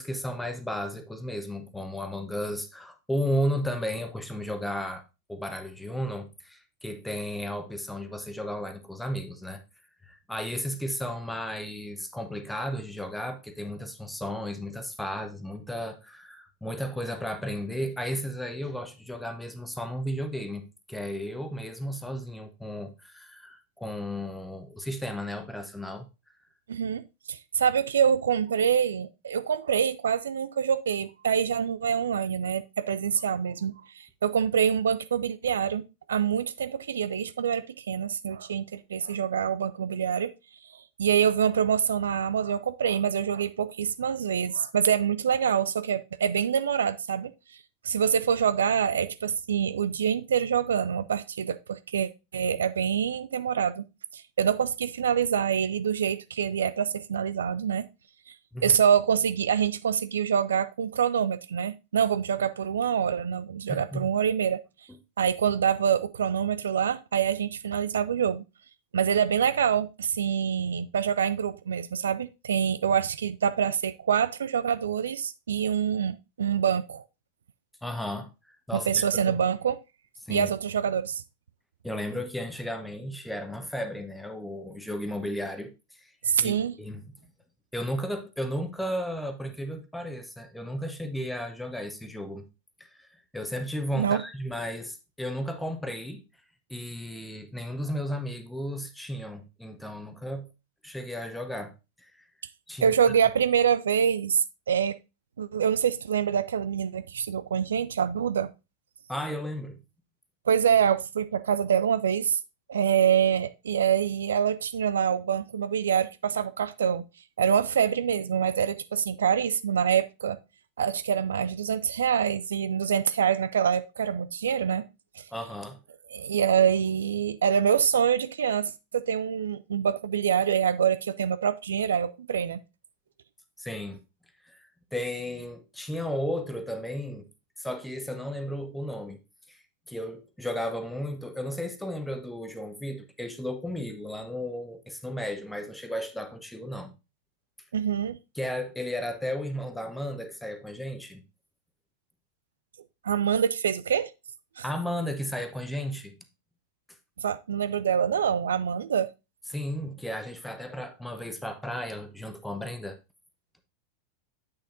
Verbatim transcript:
que são mais básicos mesmo, como Among Us. O Uno também, eu costumo jogar o baralho de Uno, que tem a opção de você jogar online com os amigos, né? Aí esses que são mais complicados de jogar, porque tem muitas funções, muitas fases, muita, muita coisa para aprender, aí esses aí eu gosto de jogar mesmo só num videogame, que é eu mesmo sozinho com, com o sistema, né, operacional. Uhum. Sabe o que eu comprei? Eu comprei e quase nunca joguei. Aí já não é online, né? É presencial mesmo. Eu comprei um banco imobiliário. Há muito tempo eu queria, desde quando eu era pequena, assim, eu tinha interesse em jogar o banco imobiliário. E aí eu vi uma promoção na Amazon, eu comprei, mas eu joguei pouquíssimas vezes. Mas é muito legal, só que é, é bem demorado, sabe? Se você for jogar, é tipo assim, o dia inteiro jogando uma partida, porque é, é bem demorado. Eu não consegui finalizar ele do jeito que ele é para ser finalizado, né? Eu Uhum. só consegui, a gente conseguiu jogar com cronômetro, né? Não, vamos jogar por uma hora, não, vamos jogar por uma hora e meia. Aí quando dava o cronômetro lá, aí a gente finalizava o jogo. Mas ele é bem legal, assim, para jogar em grupo mesmo, sabe? Tem, eu acho que dá para ser quatro jogadores e um, um banco. Aham. Uma Nossa, pessoa sendo banco e as sim. outros jogadores. Eu lembro que antigamente era uma febre, né? O jogo imobiliário. Sim. E eu nunca, eu nunca, por incrível que pareça, eu nunca cheguei a jogar esse jogo. Eu sempre tive Não? vontade, mas eu nunca comprei e nenhum dos meus amigos tinham, então eu nunca cheguei a jogar. Eu Tinha. joguei a primeira vez. é, eu não sei se tu lembra daquela menina que estudou com a gente, a Duda. Ah, eu lembro. Pois é, eu fui pra casa dela uma vez. é, e aí ela tinha lá o banco imobiliário que passava o cartão. Era uma febre mesmo, mas era tipo assim, caríssimo na época. Acho que era mais de duzentos reais. E duzentos reais naquela época era muito dinheiro, né? Aham. E aí era meu sonho de criança ter um, um banco imobiliário. E agora que eu tenho meu próprio dinheiro, aí eu comprei, né? Sim. Tem, tinha outro também, só que esse eu não lembro o nome, que eu jogava muito. Eu não sei se tu lembra do João Vitor, que ele estudou comigo lá no ensino médio, mas não chegou a estudar contigo, não. Uhum. Que é- ele era até o irmão da Amanda que saía com a gente. A Amanda que fez o quê? A Amanda que saía com a gente. Va- Não lembro dela, não. A Amanda? Sim, que a gente foi até pra, uma vez pra praia junto com a Brenda.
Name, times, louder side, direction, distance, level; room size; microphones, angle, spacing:
voice 1, 0.0-5.0 5.3-9.6 10.1-26.1 58.5-58.8 63.7-64.1 77.8-78.3 78.7-79.4 80.2-80.5 81.8-85.7 86.0-86.1 86.4-87.0 87.7-92.4 92.8-93.1 93.3-96.2 96.7-100.5 100.8-101.7 102.0-102.2 102.7-102.9 109.1-109.8 125.3-125.8 133.6-134.0 134.4-137.3 137.6-139.2 139.5-139.6 139.9-146.9 148.3-151.2 154.6-156.2 159.5-163.0, equal, 5° left, 1.0 m, -34 dB
voice 2, 26.7-27.0 27.3-35.8 36.1-40.3 40.7-47.3 47.8-53.8 54.1-57.9 58.6-64.6 65.2-68.4 68.9-77.0 78.7-79.8 80.3-81.2 86.2-86.7 94.0-94.2 102.8-105.0 105.4-108.5 110.5-112.4 112.7-117.0 117.4-120.4 120.8-124.8 125.2-125.3 126.1-132.6 147.7-148.2 153.0-154.1 154.6-154.7 157.2-159.1, right 8 dB, 65° right, 0.3 m, -25 dB
8.2 x 6.3 x 2.6 m
figure-of-eight pair, 90°, 0 cm